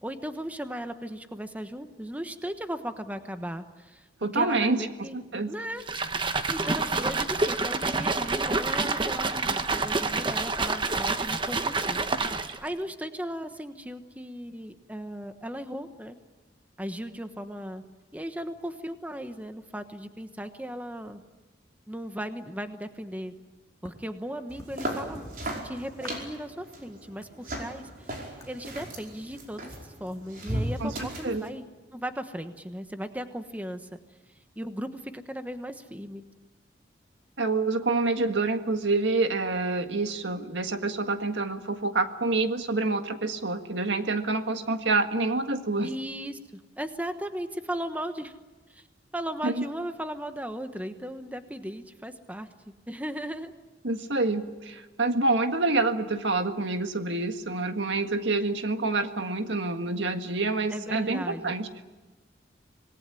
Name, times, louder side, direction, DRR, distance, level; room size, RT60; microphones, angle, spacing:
voice 1, 0.0-4.1 4.3-5.2 5.5-5.8 6.5-12.3 12.6-16.2 16.8-17.8 18.1-21.2 21.9-23.3 23.8-25.2 25.6-29.7 30.0-31.6 31.9-34.0 34.6-36.2 45.8-48.3 48.7-48.8 49.1-52.5 52.9-53.5 60.7-61.5, equal, 10° right, 8 dB, 1.2 m, -37 dB
voice 2, 4.2-4.8 5.1-5.5 30.8-31.5 37.4-45.9 49.4-49.6 53.8-61.7, right 3 dB, 90° right, 7 dB, 1.7 m, -27 dB
sound 1, 5.8-12.7, right 3 dB, 25° right, 1.1 m, -28 dB
sound 2, 23.8-24.0 24.6-24.7 25.1-25.7 26.0-26.5 26.8-26.9 27.2-28.0 28.4-28.6, left 1 dB, 15° left, 2.8 m, -47 dB
sound 3, 24.5-31.5, right 1 dB, 50° right, 5.1 m, -36 dB
26.5 x 19.5 x 9.8 m, 1.2 s
head